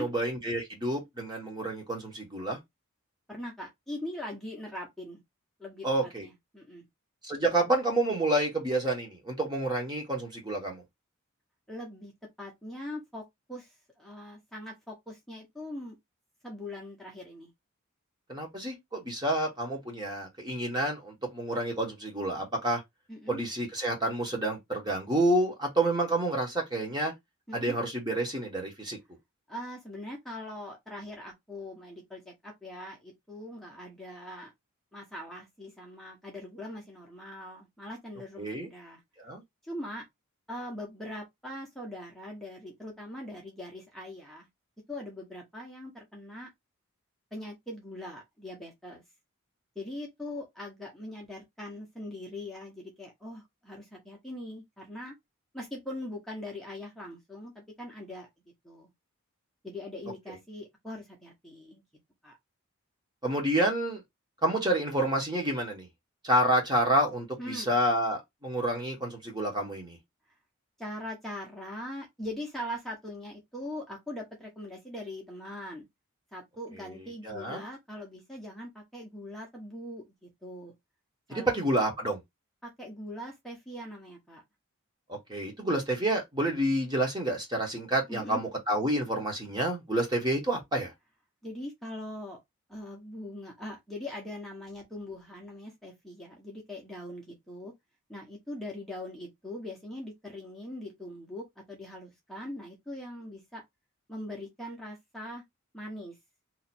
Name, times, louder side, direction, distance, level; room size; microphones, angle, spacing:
voice 1, 0.0-2.6 5.8-6.3 7.2-10.8 18.3-22.8 23.3-27.1 27.5-29.0 38.4-38.7 39.2-39.4 63.2-64.0 64.4-65.9 66.2-70.0 77.2-77.6 81.3-82.2 85.1-90.9, right 1 dB, 20° right, 1.2 m, -29 dB
voice 2, 3.3-5.2 5.6-6.9 11.7-12.1 12.4-16.0 16.4-17.5 23.1-23.4 27.5-27.7 29.5-34.5 34.9-39.0 39.6-40.0 40.5-44.5 44.9-46.5 47.3-49.0 49.8-55.1 55.5-58.3 58.6-58.9 59.6-61.8 62.2-62.3 67.4-67.8 70.8-75.9 76.3-80.7 81.3-81.5 82.6-84.4 88.1-88.4 91.4-92.4 92.7-97.7 98.1-103.6 104.1-105.4 105.7-106.2, left 1 dB, ahead, 0.9 m, -41 dB
2.9 x 2.5 x 4.2 m
head